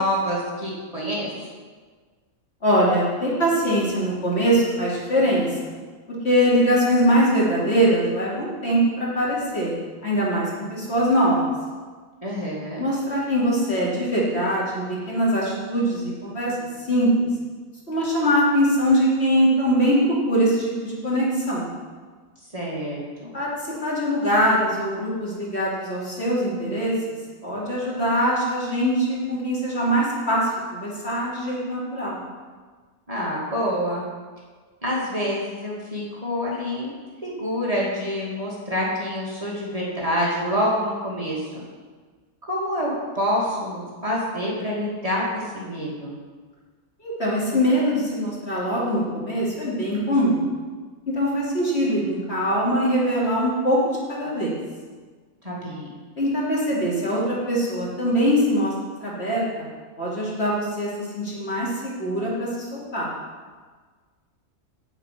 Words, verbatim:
novas que conhece? Olha, ter paciência no começo faz diferença, porque ligações mais verdadeiras levam tempo para aparecer, ainda mais com pessoas novas. Aham. Mostrar quem você é de verdade em pequenas atitudes e conversas simples costuma chamar a atenção de quem também procura esse tipo de conexão. Certo. Participar de lugares ou grupos ligados aos seus interesses pode ajudar a achar gente com quem seja mais fácil conversar de jeito natural. Ah, boa. Às vezes eu fico ali insegura de mostrar quem eu sou de verdade logo no começo. Como eu posso fazer para lidar com esse medo? Então, esse medo de se mostrar logo no começo é bem comum. Então, faz sentido ir com calma e revelar um pouco de cada vez. Tá bem. Tentar perceber se a outra pessoa também se mostra aberta pode ajudar você a se sentir mais segura para se soltar.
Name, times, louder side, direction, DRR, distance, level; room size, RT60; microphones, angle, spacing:
voice 1, 0.0-1.5 12.2-12.8 22.5-23.3 33.1-34.0 34.8-36.9 37.2-41.6 42.4-46.2 55.4-55.9, equal, 25° right, -6 dB, 2.6 m, -27 dB
voice 2, 2.6-5.6 6.2-9.7 10.0-11.5 12.8-17.3 17.9-21.7 23.3-26.9 27.4-32.2 47.0-50.4 51.1-53.8 54.1-54.6 56.2-58.7 59.0-59.7 60.0-63.1, equal, 50° left, -6 dB, 3.4 m, -22 dB
11.0 x 5.8 x 8.5 m, 1.5 s
omnidirectional pair, 1.4 m